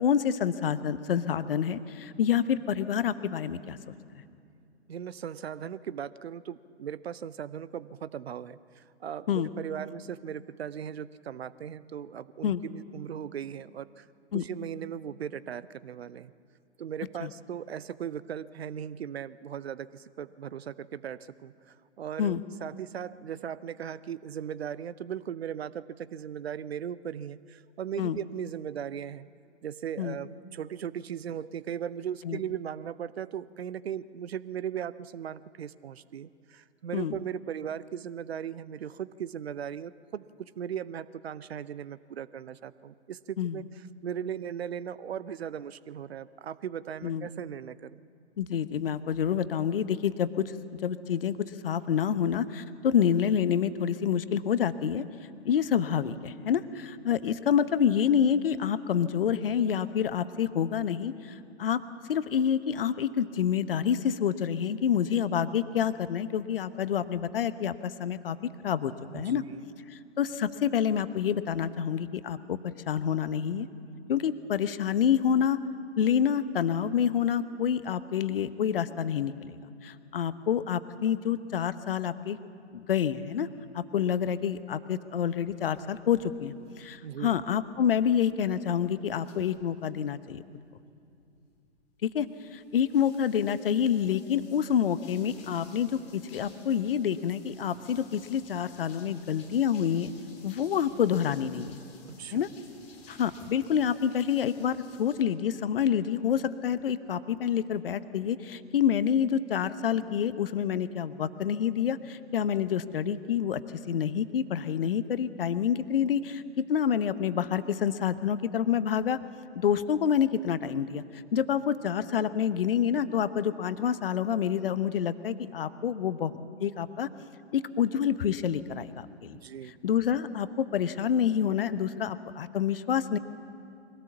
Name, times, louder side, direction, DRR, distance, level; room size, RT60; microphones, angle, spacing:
voice 1, 0.0-3.8 9.3-9.5 12.4-12.6 14.3-14.4 17.2-17.3 22.2-22.4 28.0-28.2 30.0-30.2 32.2-32.4 36.9-37.2 43.4-43.6 47.0-47.3 48.4-55.0 55.5-61.8 62.1-69.4 69.9-72.6 72.9-73.7 74.1-75.6 76.0-82.4 82.7-83.5 83.7-90.4 92.0-100.1 100.4-101.8 102.3-102.5 103.1-113.6 113.9-119.2 119.5-121.0 121.3-126.3 126.6-127.1 127.5-129.4 129.8-133.2, left 8 dB, 50° left, 14 dB, 0.9 m, -28 dB
voice 2, 4.9-14.1 14.3-16.3 16.8-22.3 22.6-29.3 29.6-43.6 44.0-48.0 69.1-69.6 87.0-87.4 102.0-102.4 129.4-129.8, right 9 dB, 60° right, 18 dB, 0.7 m, -38 dB
sound 1, 85.5-87.2 87.5-90.0 90.5-90.7 91.2-91.8 92.2-105.2, left 4 dB, 20° left, 3.0 m, -56 dB
22.5 x 17.0 x 7.2 m, 2.5 s
figure-of-eight pair, 125°, 35 cm